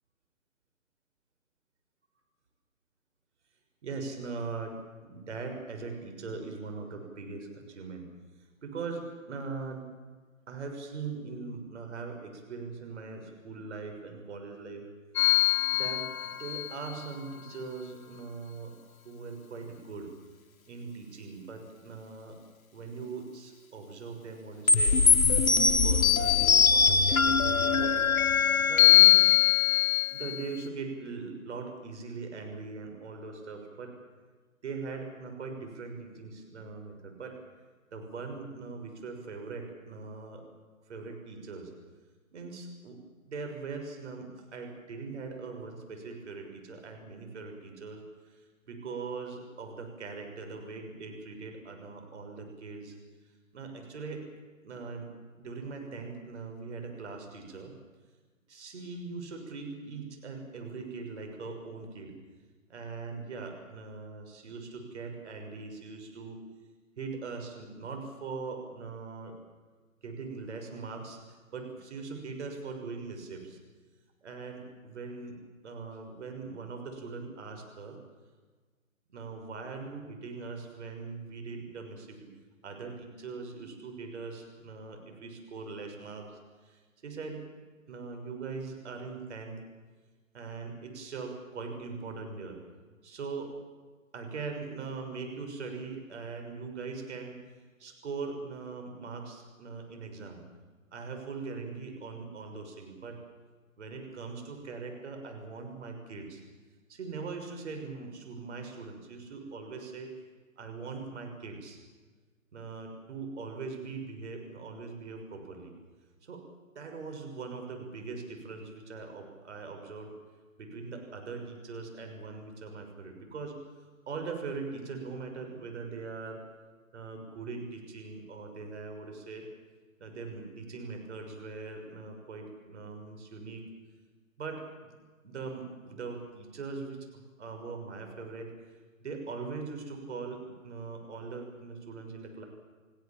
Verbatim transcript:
Yes, uh, that as a teacher is one of the biggest achievement because uh, I have seen in uh, have experience in my school life and college life that there are some teachers uh, who were quite good in teaching, but uh, when you s- observe them, what you say, personally or characterly wise, uh, means that they used to get a lot easily angry and all those stuff, but they had uh, quite different teaching uh, method. But the one uh, which were favorite uh, favorite teachers means w- there were some. I didn't had a one specific favorite teacher. I had many favorite teachers because of the character, the way they treated uh, all the kids. Now actually, uh, during my tenth, now we had a class teacher. She used to treat each and every kid like her own kid. And yeah, uh, she used to get angry, she used to hit us, n- not for uh, getting less marks, but she used to hit us for doing mischiefs. And when uh, when one of the students asked her, now why are you hitting us when we did the mischief? Other teachers used to hit us uh, if we score less marks. She said, no, you guys are in tenth and it's uh, quite important year, so I can uh, make you study and you guys can score uh, marks uh, in exam. I have full guarantee on all those things. But when it comes to character, I want my kids. She never used to say "Mm, stud- my students." She used to always say, "I want my kids uh, to always be behave, always behave properly." So that was one of the biggest difference which I ob- I observed between the other teachers and one which are my favorite, because all the favorite teacher, no matter whether they are uh, good in teaching or they have what to say, uh, their m- teaching methods were uh, quite uh, means unique. But the the teachers which uh, were my favorite, they always used to call uh, all the uh, students in the class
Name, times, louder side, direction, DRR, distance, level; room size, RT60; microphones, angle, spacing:
voice 1, 3.8-8.1 8.6-9.9 10.5-14.9 15.5-16.1 16.4-18.7 19.0-20.1 20.7-22.4 22.7-25.0 25.8-28.1 28.7-29.4 30.1-33.9 34.6-37.4 37.9-40.4 40.9-41.7 42.3-43.0 43.3-48.4 48.7-53.0 53.5-54.2 54.6-55.1 55.4-57.8 58.5-62.1 62.7-66.4 67.0-69.4 70.0-71.2 71.5-73.6 74.2-75.4 75.6-78.0 79.1-82.3 82.6-87.4 87.9-89.6 90.3-92.6 93.0-93.5 94.1-97.4 97.8-100.4 100.9-103.2 103.8-106.4 106.9-110.1 110.6-111.8 112.5-115.7 116.2-116.4 116.7-120.1 120.6-123.6 124.1-126.4 126.9-129.4 130.0-133.6 134.4-134.6 135.2-138.5 139.0-142.4, right 4 dB, 55° right, 4 dB, 6.5 m, -41 dB
sound 1, 15.2-16.7 24.7-30.4, left 7 dB, 90° left, 1.5 m, -22 dB
29.5 x 17.0 x 7.5 m, 1.4 s
hypercardioid pair, 150°, 41 cm